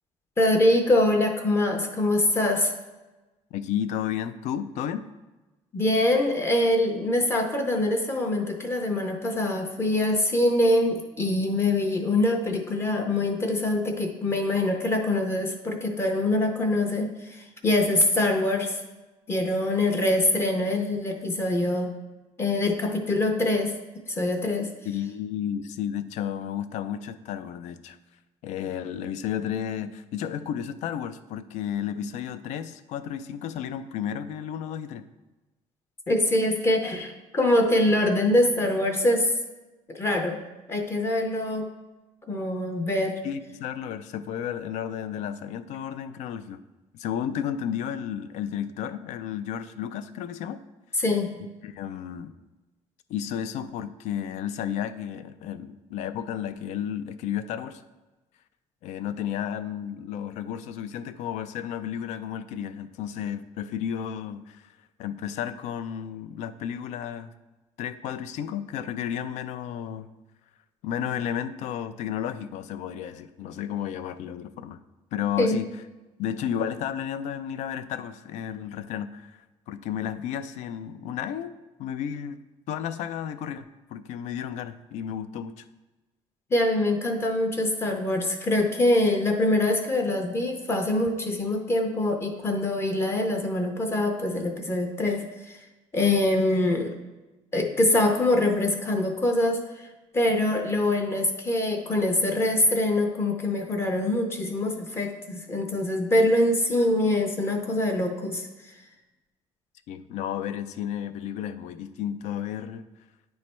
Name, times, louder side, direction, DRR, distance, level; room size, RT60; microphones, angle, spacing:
voice 1, 0.4-2.7 5.7-18.8 19.3-21.9 22.4-23.7 24.1-24.7 36.1-39.4 39.9-40.4 40.7-41.7 42.3-43.2 51.0-51.3 75.4-75.6 86.5-95.7 95.9-97.0 97.5-108.8, left 1 dB, 20° left, 3 dB, 0.6 m, -24 dB
voice 2, 3.5-5.0 24.8-28.0 28.4-35.0 43.2-46.6 46.9-50.6 51.6-52.3 53.1-57.8 58.8-64.7 65.0-67.3 67.8-70.1 70.8-74.8 75.1-75.6 76.2-79.3 79.7-81.5 81.8-82.4 82.7-85.6 109.9-112.8, left 9 dB, 70° left, 12 dB, 0.4 m, -32 dB
9.4 x 3.2 x 4.3 m, 1.1 s
cardioid pair, 175°, 13 cm